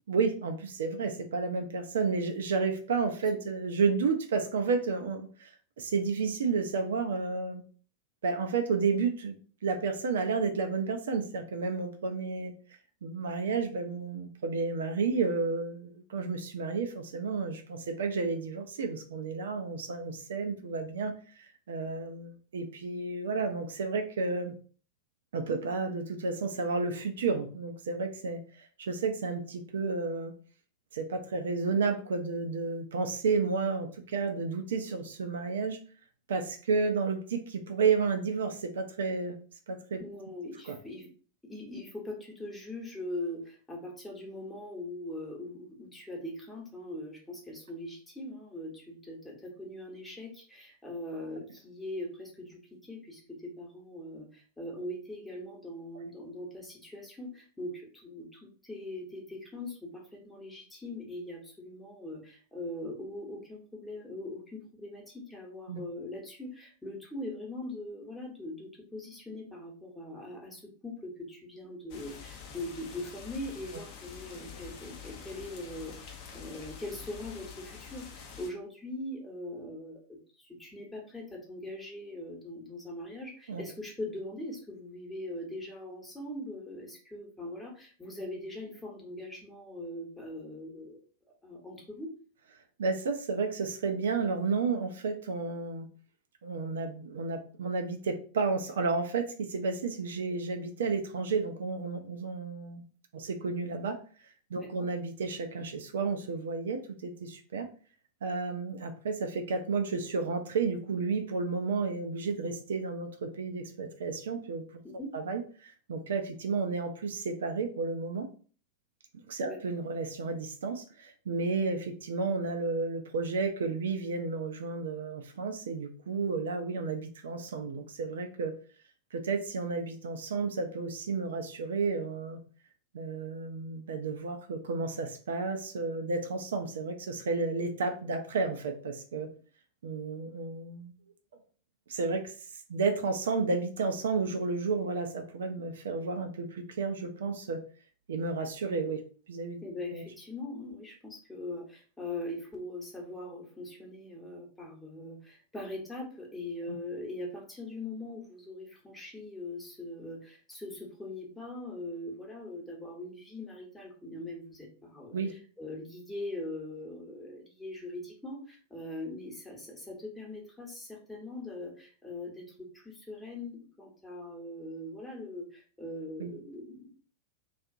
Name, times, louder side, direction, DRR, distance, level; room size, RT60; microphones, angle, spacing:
voice 1, 0.1-7.6 8.2-9.3 9.6-12.5 13.0-24.5 25.3-30.3 30.9-35.8 36.3-39.4 39.7-40.0 40.6-40.8 65.7-65.8 83.5-83.6 92.8-95.9 96.4-102.8 103.1-104.0 104.5-107.7 108.2-114.6 115.1-118.3 119.3-128.5 129.1-132.4 132.9-139.3 139.8-140.9 141.9-147.6 148.1-149.0 149.3-149.6 149.9-150.0 156.6-156.8 165.1-165.3 176.2-176.3, right 4 dB, 65° right, 5 dB, 0.3 m, -32 dB
voice 2, 40.0-41.1 41.5-91.0 91.4-92.1 104.5-104.9 114.8-115.1 119.4-119.6 149.6-176.9, left 1 dB, 10° left, -1 dB, 1.0 m, -41 dB
sound 1, 71.9-78.5, left 6 dB, 45° left, 0.6 m, -47 dB
2.5 x 2.4 x 2.4 m, 0.41 s
figure-of-eight pair, 90°, 0 cm